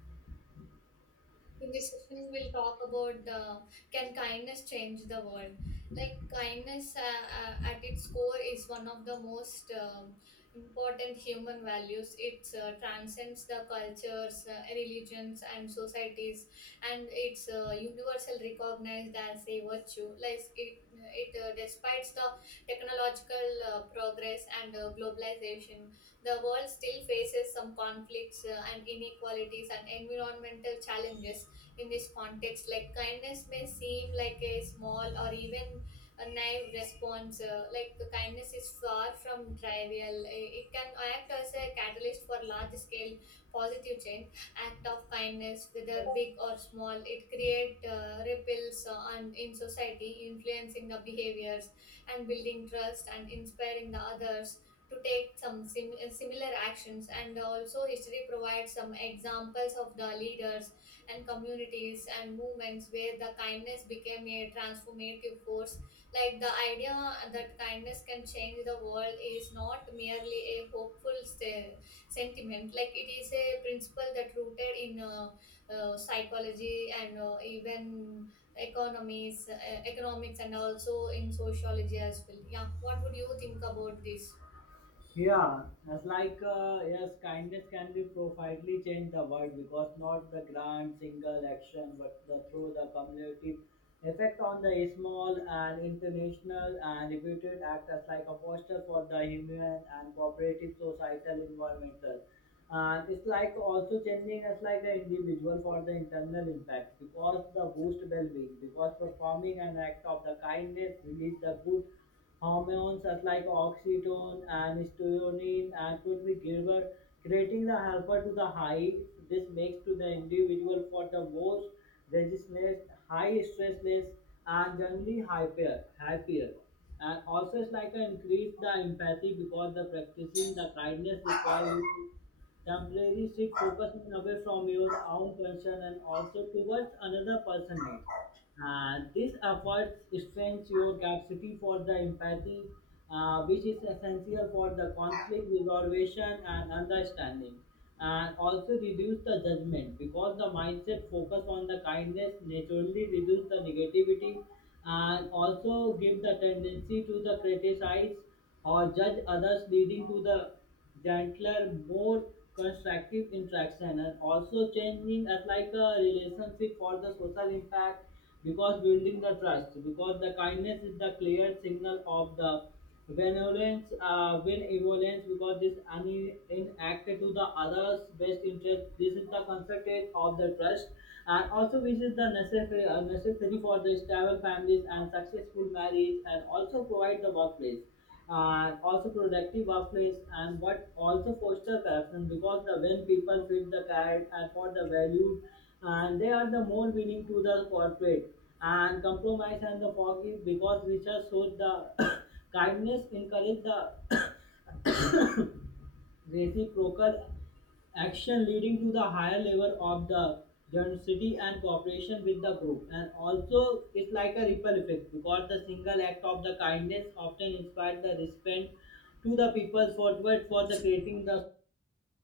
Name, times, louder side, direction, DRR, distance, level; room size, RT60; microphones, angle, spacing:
voice 1, 1.6-54.5 54.9-78.2 78.5-84.3 85.0-85.2 114.1-114.2 120.6-120.7 128.6-128.7 130.3-130.7 131.2-131.9 133.5-133.8 134.9-135.1 136.1-136.3 137.8-138.3 140.7-140.9 145.1-145.3 153.5-153.6 160.0-160.1 188.1-188.2, left 3 dB, 45° left, 1 dB, 0.6 m, -38 dB
voice 2, 5.6-6.0 85.2-93.5 94.0-102.2 102.7-106.8 107.1-111.8 112.4-116.9 117.2-119.0 119.3-121.6 122.1-122.8 123.1-124.1 124.5-126.5 127.0-131.8 132.7-138.0 138.6-142.7 143.1-147.6 148.0-154.4 154.8-158.1 158.6-160.5 161.0-162.3 162.6-168.0 168.4-172.6 173.1-187.8 188.3-195.4 195.8-198.2 198.6-202.2 202.5-204.3 204.7-205.5 206.3-207.3 207.9-210.3 210.7-218.7 219.2-221.4, left 3 dB, 90° left, 4 dB, 0.5 m, -32 dB
2.5 x 2.3 x 2.2 m, 0.37 s
head